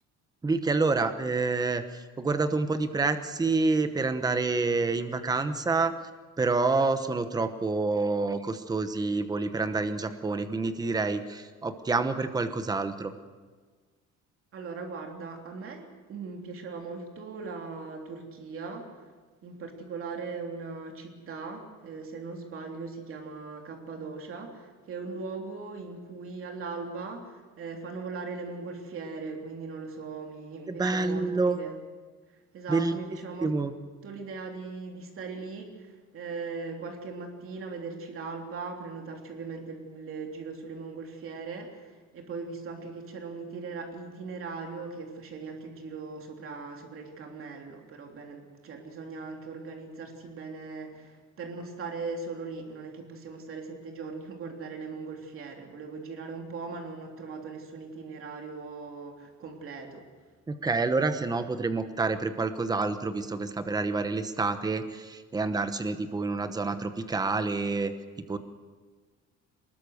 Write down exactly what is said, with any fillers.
Vicky, allora, eh, ho guardato un po' di prezzi per andare in vacanza, però sono troppo costosi i voli per andare in Giappone, quindi ti direi optiamo per qualcos'altro. Allora, guarda, a me mm, piaceva molto la Turchia, in particolare una città, eh, se non sbaglio si chiama Cappadocia, che è un luogo in cui all'alba eh, fanno volare le mongolfiere, quindi non lo so, mi, mi Che piaceva molto bello, l'idea. Esatto, mi piaceva bellissimo. molto l'idea di, di stare lì eh, qualche mattina, vederci l'alba, prenotarci ovviamente il, il giro sulle mongolfiere e poi ho visto anche che c'era un itinera- itinerario che facevi anche il giro sopra, sopra il cammello, però bene, cioè bisogna anche organizzarsi bene per non stare solo lì, non è che possiamo stare sette giorni a guardare le mongolfiere, volevo girare un po' ma non ho trovato nessun itinerario completo. Ok, allora se no potremmo optare per qualcos'altro, visto che sta per arrivare l'estate, e andarcene tipo in una zona tropicale, tipo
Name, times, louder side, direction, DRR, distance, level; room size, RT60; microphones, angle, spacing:
voice 1, 0.4-5.9 6.4-13.1 30.7-31.6 32.7-33.0 33.4-33.7 60.5-67.9 68.3-68.4, right 3 dB, 10° right, 9 dB, 1.0 m, -28 dB
voice 2, 14.5-18.9 19.4-31.8 32.5-33.5 34.0-60.1, right 4 dB, 45° right, 2 dB, 3.2 m, -39 dB
23.5 x 20.5 x 6.6 m, 1.4 s
cardioid pair, 175°, 30 cm